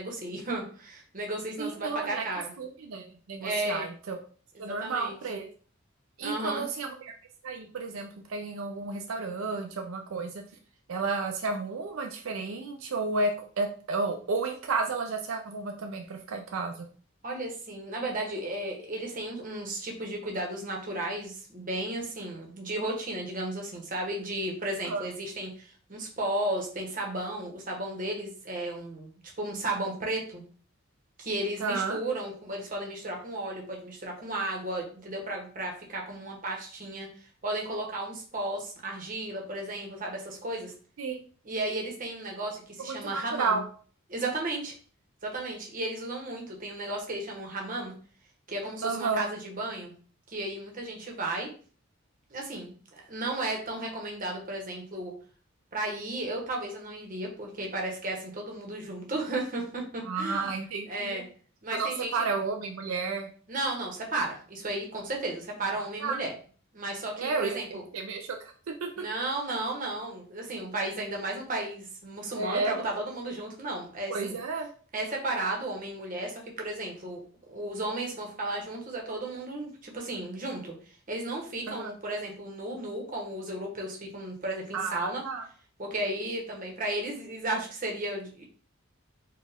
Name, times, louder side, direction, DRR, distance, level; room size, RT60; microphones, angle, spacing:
voice 1, 0.0-2.5 3.4-3.9 4.5-5.2 6.2-6.6 17.2-30.4 31.2-40.7 41.4-43.6 44.1-44.7 45.2-47.9 48.5-49.9 50.3-51.5 52.3-55.1 55.7-60.5 60.9-61.2 61.6-62.1 63.5-66.3 66.7-67.8 69.0-74.4 74.9-77.2 77.5-80.7 81.1-85.2 85.8-88.4, right 2 dB, 40° right, 0 dB, 1.0 m, -34 dB
voice 2, 1.6-2.3 2.6-4.2 4.6-5.5 6.2-7.1 7.4-10.4 10.9-16.9 24.8-25.0 31.6-32.0 41.0-41.2 42.8-43.6 48.8-49.2 60.0-61.2 61.7-63.3 66.0-66.2 67.2-68.5 68.8-68.9 72.3-72.7 74.1-74.7 81.6-81.9 84.7-85.4, right 4 dB, 85° right, 3 dB, 0.5 m, -32 dB
4.5 x 2.4 x 3.4 m, 0.43 s
head